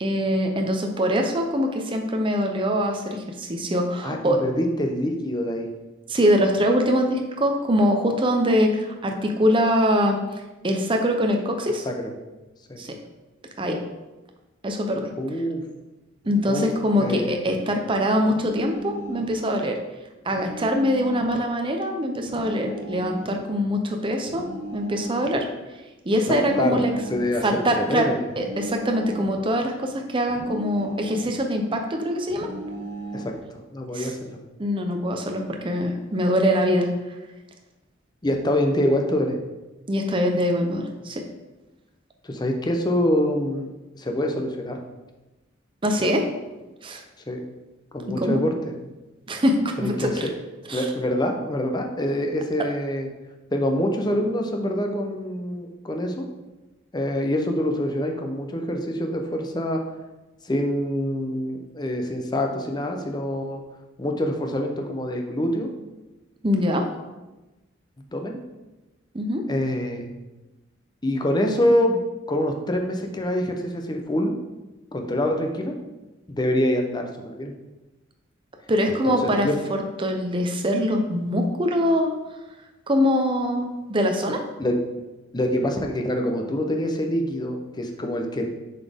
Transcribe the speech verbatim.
Eh, entonces por eso como que siempre me dolió hacer ejercicio. Ah, y O, perdiste el líquido de ahí. sí, de los tres últimos discos, como justo donde articula el sacro con el El coxis, sacro. Sí. sí, ahí, eso perdí. Uf, Entonces uf, como que eh, e- estar parado mucho tiempo me empezó a doler. Agacharme de una mala manera me empezó a doler. Levantar con mucho peso me empezó a doler. Y esa era como la... saltar ex- te debe hacer Saltar, claro, terrible. e- exactamente como todas las cosas que hagan como ejercicios de impacto, creo que se llaman. Exacto, no podía hacerlo. No, no puedo hacerlo porque me duele la vida. Y hasta hoy en día igual te duele. Y esta vez de igual me duele, sí. Tú sabes que eso mm, se puede solucionar, ¿Así es? sí, con ¿Y mucho cómo? deporte. ¿Cómo Tenéis que mucho qué? hacer, ver- ¿verdad? ¿Verdad? Eh, ese, tengo muchos alumnos en verdad con, con eso. Eh, y eso tú lo solucionáis con muchos ejercicios de fuerza sin, eh, sin saltos, sin nada, sino mucho reforzamiento como de glúteo, Ya. abdomen. Ujú. Eh, y con eso, con unos tres meses que hagáis ejercicio así full, controlado, tranquilo, deberíais andar súper bien. Pero es como Entonces, para yo fortalecer los músculos como de la zona. lo, lo que pasa es que, claro, como tú no tenías ese líquido, que es como el que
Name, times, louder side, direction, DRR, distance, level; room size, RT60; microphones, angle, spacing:
voice 1, 0.0-4.4 6.1-11.9 12.8-12.9 13.6-13.8 14.6-15.1 16.3-19.7 20.2-24.4 24.7-25.5 26.1-26.9 27.4-28.1 28.4-32.5 33.9-34.1 34.6-37.2 39.9-41.2 45.8-46.2 46.8-47.0 48.1-48.4 49.3-50.3 50.7-50.9 66.4-66.8 69.1-69.4 78.7-82.1 82.9-84.4, equal, 25° right, 3 dB, 0.6 m, -23 dB
voice 2, 4.0-5.7 11.9-12.1 12.7-12.8 15.2-15.6 16.5-16.7 16.9-17.5 26.3-26.8 27.1-28.1 33.1-33.3 33.7-34.4 38.2-39.4 42.2-43.7 44.0-44.8 47.3-47.4 47.9-48.5 49.8-50.1 50.7-53.1 53.5-56.3 56.9-59.8 60.4-63.6 64.0-65.7 68.1-68.4 69.5-70.1 71.0-72.0 72.3-74.3 74.9-75.7 76.3-77.5 79.0-79.5 84.6-84.8 85.3-88.5, left 1 dB, 20° left, 3 dB, 0.6 m, -25 dB
sound 1, 16.2-17.4 18.2-19.4 20.3-21.4 22.3-23.4 24.3-25.4 26.3-27.4 28.3-29.4 30.3-31.4 32.3-33.4, right 2 dB, 70° right, 0.9 m, -36 dB
7.2 x 4.2 x 3.5 m, 1.1 s
head